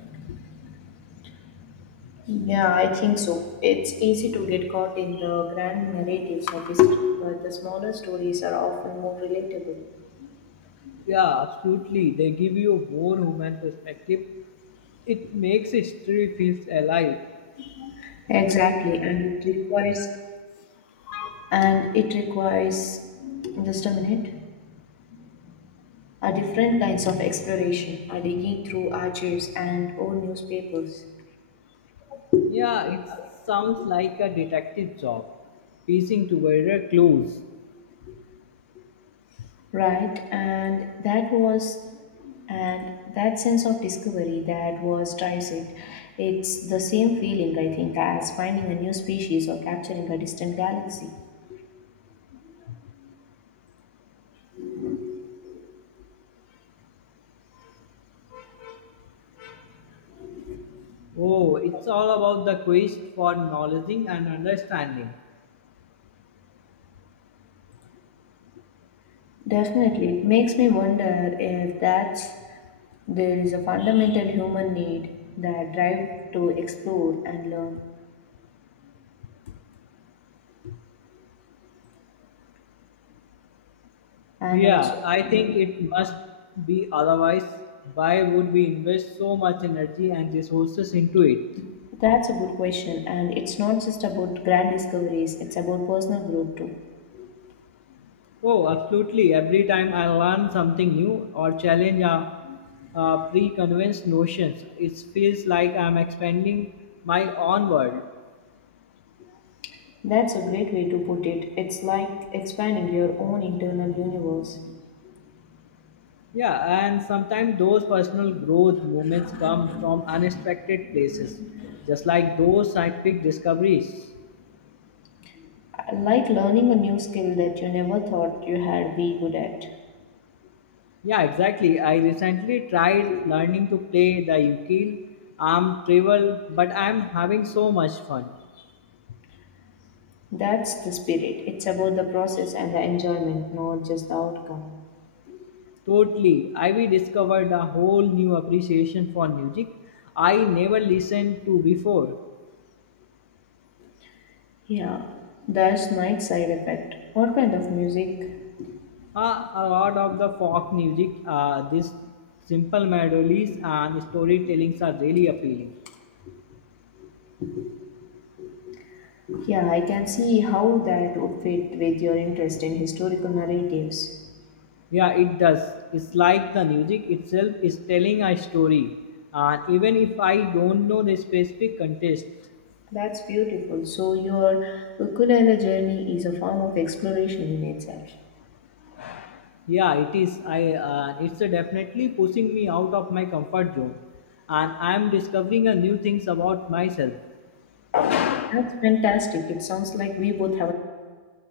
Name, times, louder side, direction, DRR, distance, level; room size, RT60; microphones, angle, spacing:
voice 1, 0.1-0.7 1.1-1.2 2.2-9.8 10.8-11.0 17.6-20.1 21.1-24.4 25.1-25.2 26.2-31.0 32.3-32.7 33.1-33.2 38.1-38.2 39.7-41.7 42.2-51.1 53.0-53.1 54.5-55.2 55.4-55.6 58.3-58.8 59.4-59.6 60.2-60.6 69.5-72.3 73.1-75.1 75.4-77.8 84.4-84.8 85.2-85.6 92.0-96.7 97.1-97.3 102.8-102.9 110.0-114.7 119.1-120.3 121.1-121.3 121.6-121.8 125.9-129.5 133.0-133.2 140.3-141.3 141.6-144.7 145.3-145.4 154.7-155.0 155.5-156.8 157.1-158.8 167.0-167.1 167.6-167.7 168.4-168.8 169.3-174.1 182.9-188.0 198.5-200.7, left 8 dB, 40° left, 3 dB, 1.5 m, -25 dB
voice 2, 11.1-14.3 15.1-17.3 32.5-33.1 33.5-35.3 35.9-37.4 61.2-65.1 80.6-80.7 84.5-86.2 86.6-87.5 88.0-91.4 98.4-102.3 102.9-106.7 107.0-108.0 116.3-121.4 121.9-124.1 131.0-135.0 135.4-138.3 145.9-149.7 150.2-152.2 159.1-162.1 162.5-165.7 174.9-178.9 179.3-182.2 189.0-189.4 189.7-193.9 194.5-197.2 197.9-198.6, left 10 dB, 80° left, 9 dB, 0.4 m, -22 dB
18.5 x 6.7 x 3.8 m, 1.4 s
supercardioid pair, 150°, 7 cm